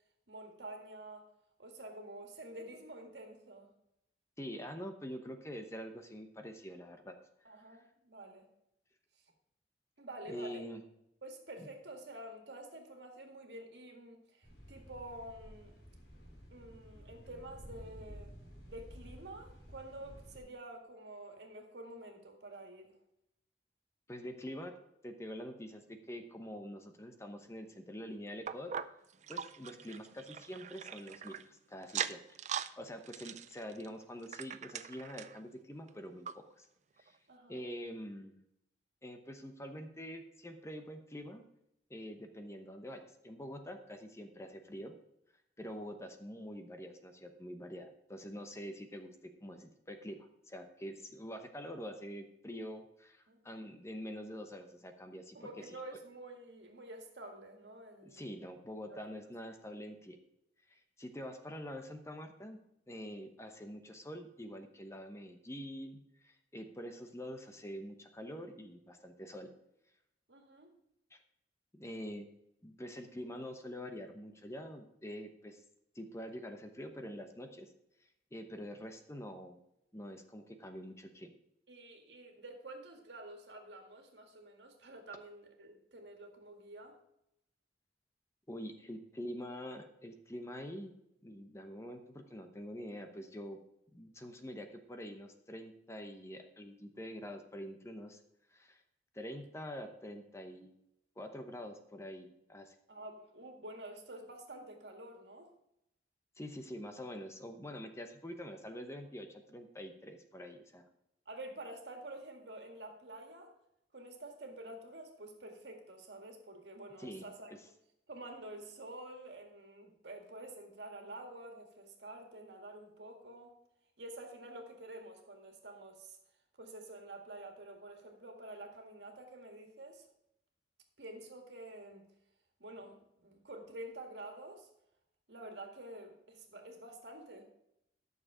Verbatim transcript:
montaña, o sea, como senderismo intenso. Sí, ah, no, pues yo creo que debe ser algo así muy parecido, la verdad. Ajá, vale. Vale, vale. Eh, Pues perfecto, o sea, toda esta información muy bien. Y mm, tipo, mm, mm, en temas de, de clima, ¿cuándo sería como el mejor momento para ir? pues de clima, te tengo las noticias de que como nosotros estamos en el centro de la línea del Ecuador, pues los climas casi siempre son los mismos, casi siempre. O sea, pues el- o sea, digamos cuando sí, o sea, sí llegan a haber cambios de clima, pero muy pocos. Ajá. Em, eh, pues usualmente siempre hay buen clima, eh, dependiendo a dónde vayas. En Bogotá casi siempre hace frío, pero Bogotá es muy variada, es una ciudad muy variada. Entonces no sé si te guste como ese tipo de clima. O sea, que es, o hace calor o hace frío am, en menos de dos horas. O sea, cambia así Como porque que no sí. es Por- muy, muy estable, ¿no? El- Sí, no, la Bogotá no es nada temperatura. estable en clima. Si te vas para el lado de Santa Marta, eh, hace mucho sol, igual que el lado de Medellín. Eh, por esos lados hace mucha calor y bastante sol. Ujú. Eh, pues el clima no suele variar mucho ya, eh, pues sí puede llegar a ser frío, pero en las noches, eh, pero el resto no, no es como que cambie mucho el clima. ¿Y, y de cuántos grados hablamos, más o menos, para también eh, tenerlo como guía? Uy, el clima, el clima ahí, mm, dame un momento porque no tengo ni idea, pues yo sumiría que por ahí unos treinta y algo de grados, por ahí entre unos treinta a treinta y cuatro grados por ahí hace. Ah, uh, bueno, esto es bastante calor, ¿no? Sí, sí, sí, más o menos. O bueno, metías un poquito menos, tal vez de veintiocho a treinta y tres por ahí, o sea. A ver, para estar, por ejemplo, en la playa con estas temperaturas, pues perfecto, ¿sabes? Porque, bueno, Sí, estás ahí es, tomando el sol, en- eh, puedes entrar al agua, refrescarte, nadar un poco. Y es al final lo que queremos cuando estamos, pues eso, en la playa. Pero, por ejemplo, para la caminata que me dices, pienso que, bueno, con treinta grados, la verdad que es, ba- es bastante.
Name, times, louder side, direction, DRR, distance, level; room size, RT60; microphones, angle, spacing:
voice 1, 0.3-1.3 1.6-3.7 7.4-8.5 9.2-9.3 10.0-10.6 11.2-15.8 16.5-18.3 18.7-23.0 37.3-37.6 53.3-53.4 55.3-58.4 58.9-59.0 70.3-70.7 81.7-87.0 102.9-105.5 111.3-113.5 113.9-117.5 118.1-123.6 124.0-126.2 126.6-130.1 131.0-132.1 132.6-134.7 135.3-137.4, right 1 dB, 70° right, 4 dB, 2.0 m, -49 dB
voice 2, 4.4-7.1 7.4-7.5 10.3-10.8 11.6-11.7 24.1-24.7 25.0-28.7 29.3-32.2 32.8-36.6 37.0-37.2 37.5-38.4 39.0-41.4 41.9-44.9 45.6-49.1 49.4-55.5 58.0-60.2 60.7-62.6 62.9-69.5 71.1-71.2 71.7-72.3 72.6-75.6 75.9-77.7 78.3-79.6 79.9-81.3 88.5-90.9 91.2-93.6 93.9-98.2 98.5-98.8 99.1-100.7 101.2-102.7 106.4-110.8 117.0-117.2, equal, 15° left, 6 dB, 0.9 m, -45 dB
sound 1, 14.4-20.4, equal, 90° left, 4.2 m, -53 dB
sound 2, 28.5-31.4 31.8-32.7 33.0-35.4 35.9-36.0 36.3-36.4 37.0-37.1, right 8 dB, 40° right, 0.4 m, -41 dB
12.0 x 6.8 x 5.0 m, 0.81 s
head